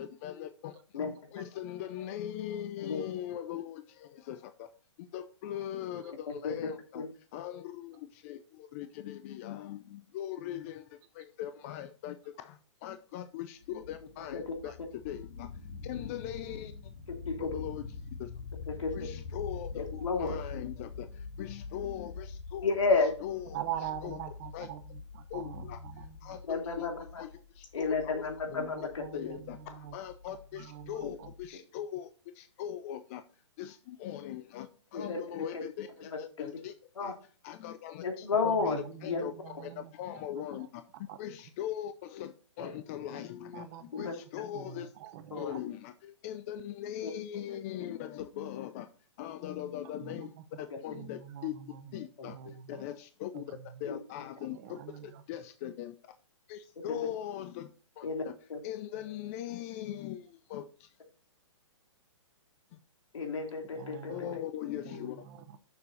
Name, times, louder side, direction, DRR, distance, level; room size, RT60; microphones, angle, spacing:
voice 1, 0.0-4.7 5.0-7.0 7.3-14.8 15.0-16.7 17.5-17.8 18.2-18.3 18.9-22.7 23.2-23.6 24.0-24.2 24.5-24.7 25.3-25.8 26.2-26.9 27.2-28.2 28.5-28.9 29.1-33.2 33.6-36.7 37.0-37.1 37.4-38.3 38.6-39.3 39.6-40.8 41.2-44.9 45.4-48.9 49.2-51.5 51.9-56.0 56.5-57.7 58.0-58.3 58.6-60.9 62.7-62.8 64.1-65.3, left 11 dB, 30° left, 10 dB, 0.5 m, -41 dB
voice 2, 0.9-1.4 2.8-3.0 6.4-6.7 6.9-7.1 14.3-14.5 17.3-17.6 18.7-18.9 19.7-20.4 22.6-23.1 26.5-27.2 27.7-29.4 34.9-35.6 36.1-36.5 36.9-37.1 38.0-38.8 39.0-39.2 42.6-42.7 43.9-44.1 45.3-45.5 47.0-47.1 47.5-47.6 50.7-50.8 52.2-52.3 53.9-54.0 56.9-57.1 58.0-58.2 58.5-58.6 63.1-64.4 64.8-64.9, left 4 dB, 75° left, 3 dB, 2.9 m, -32 dB
sound 1, 13.6-31.5, left 4 dB, 50° left, 2.1 m, -45 dB
voice 3, 23.5-26.4 28.5-30.0 30.3-31.3 38.3-40.7 40.9-41.2 43.1-44.2 44.5-45.6 50.0-50.6 51.0-52.8 53.3-53.9 54.4-55.2 63.7-64.4 64.8-65.6, right 10 dB, 30° right, 9 dB, 0.8 m, -45 dB
6.8 x 6.6 x 4.1 m, 0.39 s
hypercardioid pair, 150°, 16 cm